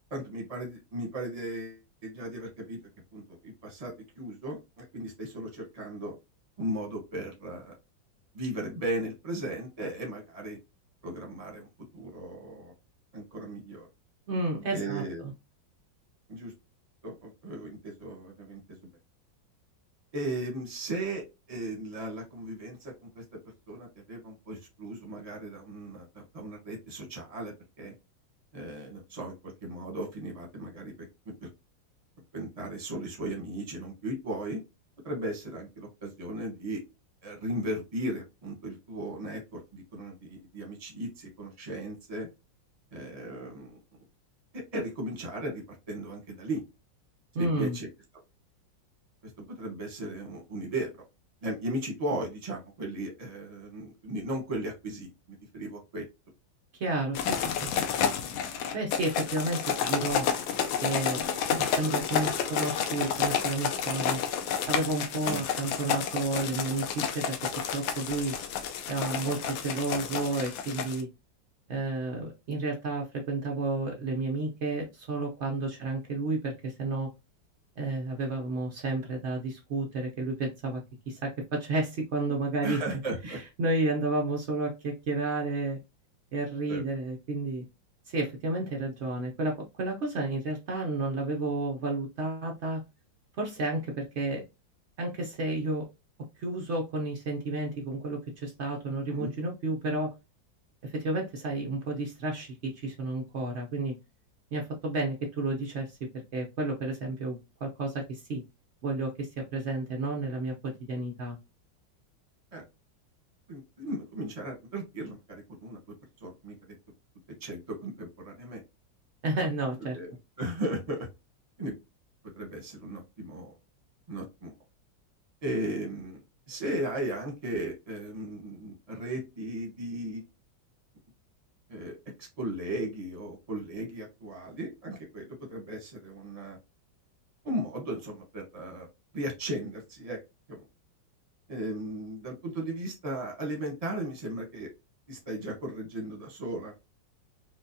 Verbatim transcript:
Tanto mi pare di mi pare di già di aver capito che appunto il passato è chiuso e quindi stai solo cercando un modo per eh, vivere bene il presente e magari programmare un futuro ancora migliore. Mh, Ehm, esatto. giusto? O avevo inteso avevo inteso bene. Ehm, se, ehm, la la convivenza con questa persona ti aveva un po' escluso magari da un da da una rete sociale perché, ehm, non so, in qualche modo finivate magari per per frequentare solo i suoi amici e non più i tuoi, potrebbe essere anche l'occasione di, ehm, rinverdire appunto il tuo network di con di di amicizie, conoscenze, ehm, e e ricominciare ripartendo anche da lì. Se Mh. invece questo questo potrebbe essere u un'idea però. Eh, gli amici tuoi diciamo, quelli, ehm, quindi non quelli acquisiti, mi riferivo a questo. Chiaro, sì, sì, sì, sì. Beh sì, effettivamente ti dirò che essendo che mi conosci conosci la mia storia, avevo un po' accantonato le mie amicizie perché purtroppo lui era molto geloso e quindi, ehm, in realtà frequentavo le mie amiche solo quando c'era anche lui perché se no, ehm, avevamo sempre da discutere, che lui pensava che chissà che facessi quando magari noi andavamo solo a chiacchierare e a Cer ridere, quindi sì, effettivamente hai ragione. Quella co quella cosa in realtà non l'avevo valutata, forse anche perché anche se io ho chiuso con i sentimenti, con quello che c'è stato, non mh-mh, rimugino più, però effettivamente sai un po' di strascichi ci sono ancora, quindi mi ha fatto bene che tu lo dicessi perché quello per esempio è un qualcosa che sì, voglio che sia presente, no, nella mia quotidianità. eh, quindi prima cominciare a invertirlo magari con una o due persone, mica detto tutte e cento contemporaneamente. No, certo. Potrebbe quindi potrebbe essere un ottimo un ottimo modo. Ehm, se hai anche, ehm, reti di, ehm, ex colleghi o colleghi attuali, anche quello potrebbe essere un un modo insomma per eh, riaccendersi, ecco. Ehm, dal punto di vista alimentare mi sembra che ti stai già correggendo da sola.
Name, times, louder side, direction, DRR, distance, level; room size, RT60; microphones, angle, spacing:
voice 1, 0.1-2.8 3.1-6.2 6.6-7.7 8.3-10.6 11.0-11.7 11.9-12.7 13.1-13.9 14.7-15.2 16.3-16.5 17.0-18.8 20.1-23.2 23.7-27.9 28.5-31.5 32.3-34.6 35.0-36.8 37.2-42.3 42.9-43.8 44.7-45.6 45.9-46.6 47.4-47.9 49.2-51.0 51.4-56.1 65.3-65.5 82.6-83.4 86.7-86.8 99.1-99.3 112.5-112.6 113.5-115.8 116.2-116.5 117.4-118.6 119.9-120.1 120.4-121.1 121.6-121.7 122.3-123.5 124.1-124.5 125.4-126.2 126.5-130.2 131.7-136.6 137.4-138.9 139.1-140.2 140.5-140.6 141.5-144.7 145.1-146.7, right 1 dB, 30° right, 1 dB, 0.7 m, -36 dB
voice 2, 14.3-15.0 47.3-47.8 56.8-57.7 58.7-60.3 60.8-64.2 64.7-67.4 67.7-68.4 68.9-71.1 71.7-77.1 77.8-83.0 83.3-85.8 86.3-87.6 88.1-92.8 93.4-94.4 95.0-95.9 96.4-100.1 100.8-104.0 104.5-106.0 106.3-108.4 108.8-111.4 119.2-120.0, right 2 dB, 85° right, 1 dB, 0.6 m, -31 dB
sound 1, 57.1-71.0, left 7 dB, 80° left, 1.3 m, -30 dB
4.8 x 2.2 x 2.6 m, 0.25 s
omnidirectional pair, 2.1 m